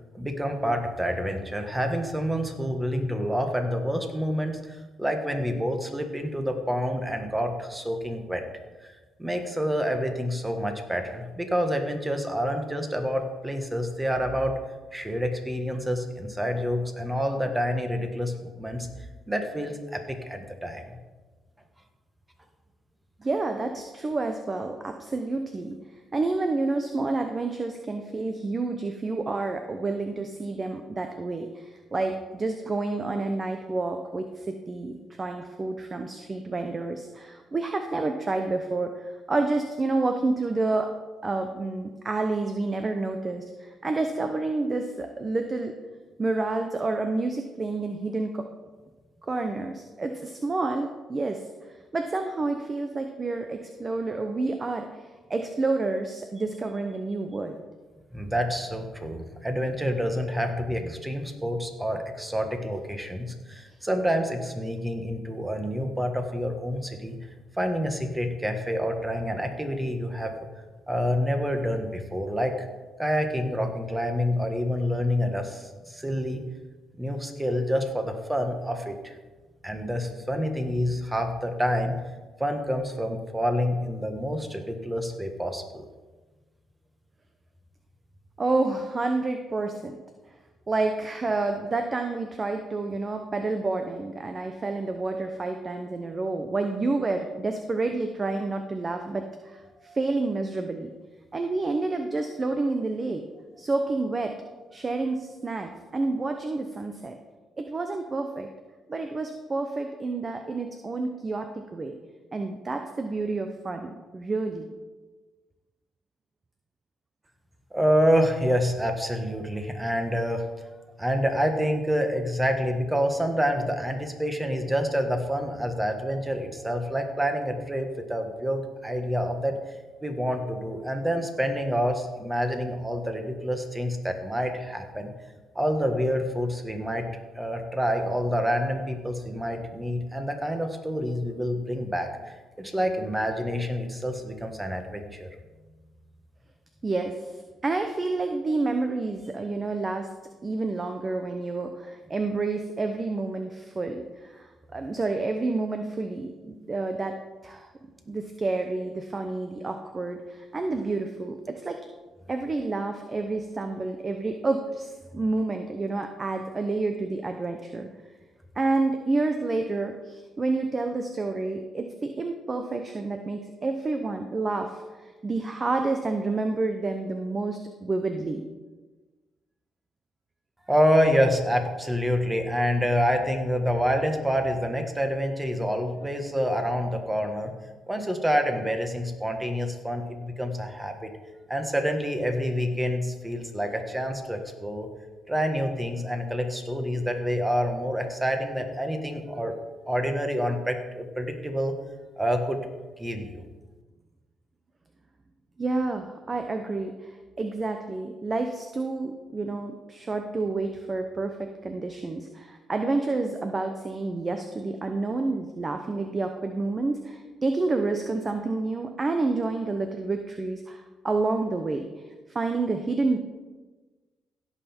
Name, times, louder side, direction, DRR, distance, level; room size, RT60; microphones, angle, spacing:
voice 1, 0.1-8.4 8.8-8.9 9.2-14.5 14.9-18.9 19.3-20.9 58.1-67.2 67.6-70.3 70.9-72.7 73.0-76.4 77.0-79.1 79.6-81.9 82.4-85.8 99.8-100.0 117.7-120.4 121.0-129.6 130.0-135.1 135.5-137.1 137.3-145.3 180.7-187.5 187.9-191.1 191.5-194.9 195.3-199.5 199.9-201.8 202.2-202.6 203.0-203.4, equal, 10° right, 5 dB, 1.4 m, -27 dB
voice 2, 23.2-40.9 41.2-45.7 46.2-48.5 49.2-57.6 88.4-90.0 90.7-100.9 101.3-103.2 103.6-104.3 104.7-107.2 107.6-108.5 108.9-112.0 112.3-114.7 146.8-147.4 147.6-150.1 150.4-157.2 157.4-157.7 158.1-161.8 162.3-167.9 168.6-178.5 205.6-221.9 222.3-223.2, right 3 dB, 30° right, 6 dB, 0.7 m, -29 dB
16.5 x 5.7 x 4.4 m, 1.3 s
cardioid pair, 90°, 0 cm